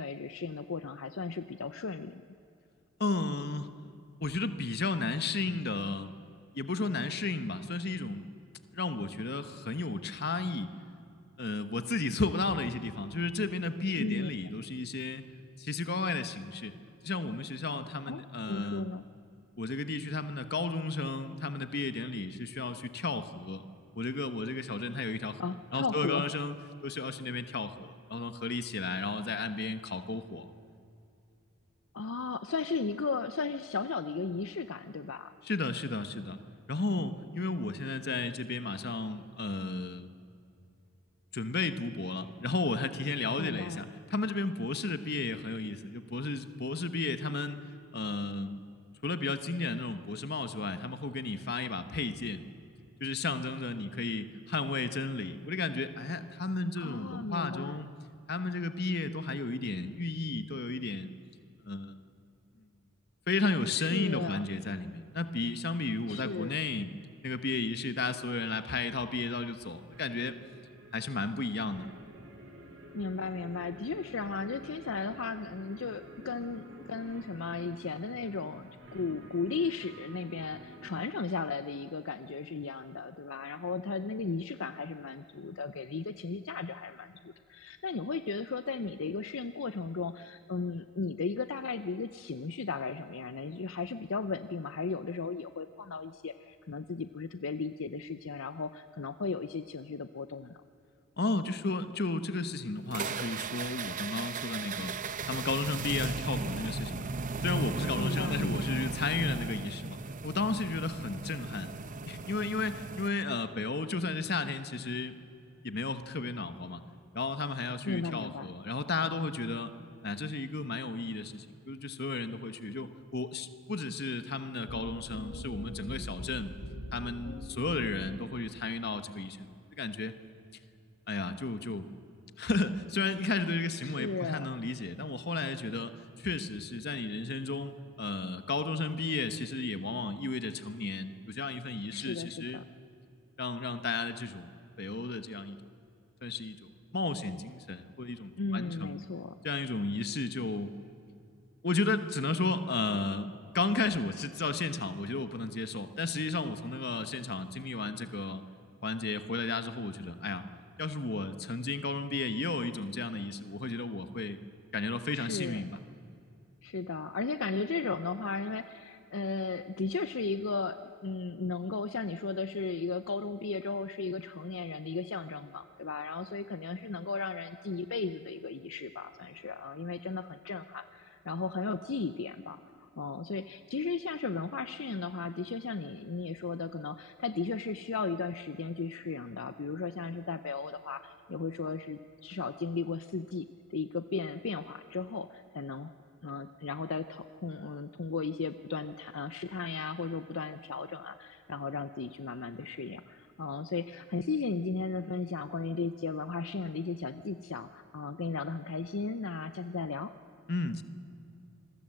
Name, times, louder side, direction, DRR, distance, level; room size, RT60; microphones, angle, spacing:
voice 1, 0.0-2.3 14.0-14.3 18.1-18.2 18.5-19.0 25.4-26.3 31.9-35.3 43.4-43.9 56.8-57.8 63.8-64.4 66.1-66.6 72.9-100.6 108.0-108.6 117.8-118.5 133.8-134.5 141.9-142.6 148.4-149.3 165.1-165.6 166.6-195.9 196.2-210.1, left 4 dB, 65° left, 12 dB, 0.6 m, -36 dB
voice 2, 3.0-3.7 4.2-6.1 6.5-8.3 8.7-10.7 11.4-15.2 15.6-16.7 17.0-18.9 19.6-23.6 23.9-25.4 25.7-26.5 26.8-30.5 35.4-36.4 36.7-40.1 41.3-47.6 47.9-48.6 49.0-52.4 53.0-57.9 58.3-61.1 61.6-62.0 62.6-62.7 63.3-66.9 67.2-70.3 70.9-71.9 101.2-104.9 105.3-107.1 107.4-110.0 110.2-111.7 112.1-115.1 115.6-116.8 117.1-119.7 120.0-126.5 126.9-130.1 131.1-131.9 132.4-135.9 136.2-142.6 143.4-144.5 144.8-145.6 146.2-149.0 149.4-150.7 151.6-158.4 158.8-160.4 160.8-164.4 164.7-165.8 210.5-210.8, left 3 dB, 50° left, 11 dB, 1.1 m, -33 dB
sound 1, 69.9-81.0, equal, 55° right, 3.6 m, -51 dB
sound 2, 102.9-113.1, right 3 dB, 35° right, 0.8 m, -36 dB
sound 3, 124.7-128.2, left 1 dB, 90° left, 4.6 m, -42 dB
27.0 x 22.0 x 7.7 m, 2.6 s
head